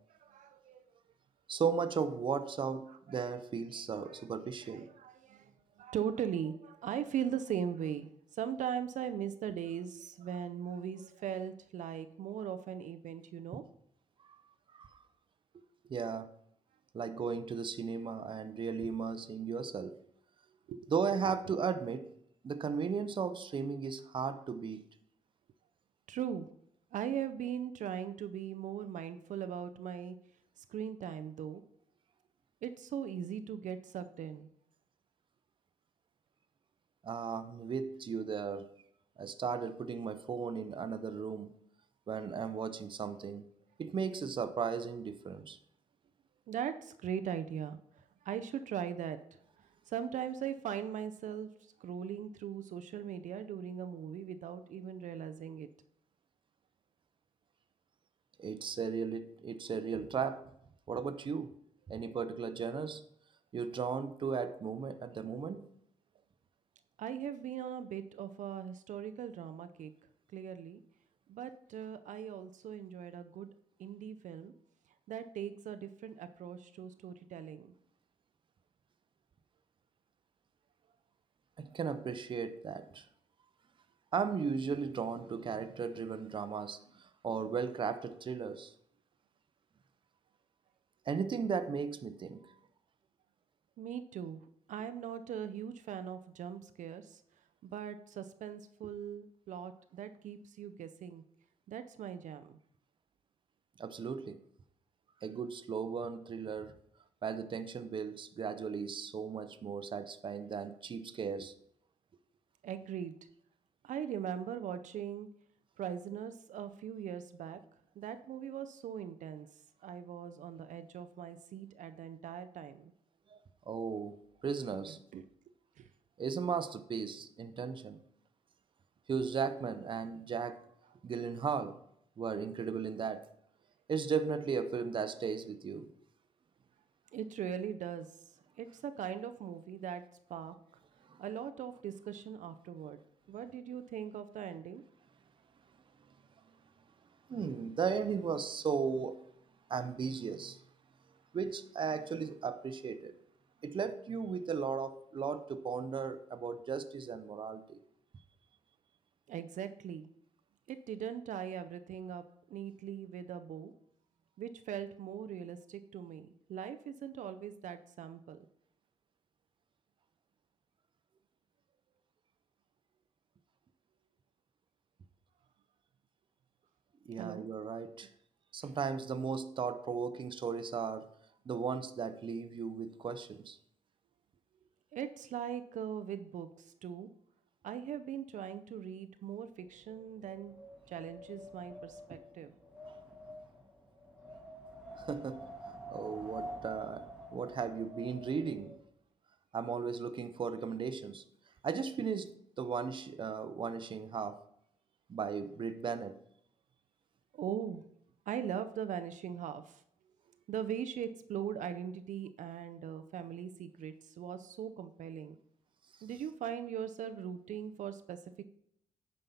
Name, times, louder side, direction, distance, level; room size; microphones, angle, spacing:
voice 1, 0.2-0.8 3.1-3.2 4.0-4.2 4.6-5.5 5.8-13.6 20.7-20.9 21.2-21.4 26.1-26.5 26.9-30.2 30.6-31.6 32.6-34.5 46.5-47.8 48.2-49.2 49.9-55.7 67.0-69.9 70.3-70.8 71.3-73.5 73.8-74.5 75.1-77.7 93.8-94.4 94.7-97.2 97.6-101.2 101.7-102.6 112.6-113.1 113.8-115.3 115.8-117.6 118.0-119.5 119.8-122.9 125.1-125.2 125.8-125.9 137.1-138.1 138.6-140.0 140.3-140.5 141.2-143.0 143.3-144.8 159.3-160.1 160.7-163.7 164.4-168.4 177.2-177.5 184.9-187.1 187.6-190.6 190.9-192.5 207.3-207.9 208.3-209.8 210.5-215.4 216.0-218.4, right 9 dB, 75° right, 0.5 m, -40 dB
voice 2, 1.5-4.9 14.2-14.4 14.7-15.0 15.9-16.3 16.9-20.0 20.9-22.1 22.4-24.8 37.0-38.7 39.2-41.5 42.1-43.5 43.8-45.6 58.4-60.4 60.9-61.5 61.9-63.0 63.5-65.7 81.6-83.1 84.1-88.7 91.1-92.5 103.8-104.4 105.2-106.7 107.2-111.5 123.3-123.4 123.7-125.0 126.2-128.0 129.1-130.6 131.0-131.8 132.2-133.2 133.9-135.9 141.1-141.2 147.3-149.2 149.7-150.6 151.3-153.1 153.6-157.8 177.1-178.1 178.5-181.1 181.5-183.6 192.1-192.2 195.0-195.5 195.9-198.8 199.5-201.2 201.6-204.4 205.1-206.2, right 6 dB, 40° right, 0.7 m, -36 dB
Wind, 189.6-198.8, right 1 dB, 5° right, 1.5 m, -49 dB
9.0 x 5.4 x 5.7 m
cardioid pair, 135°, 13 cm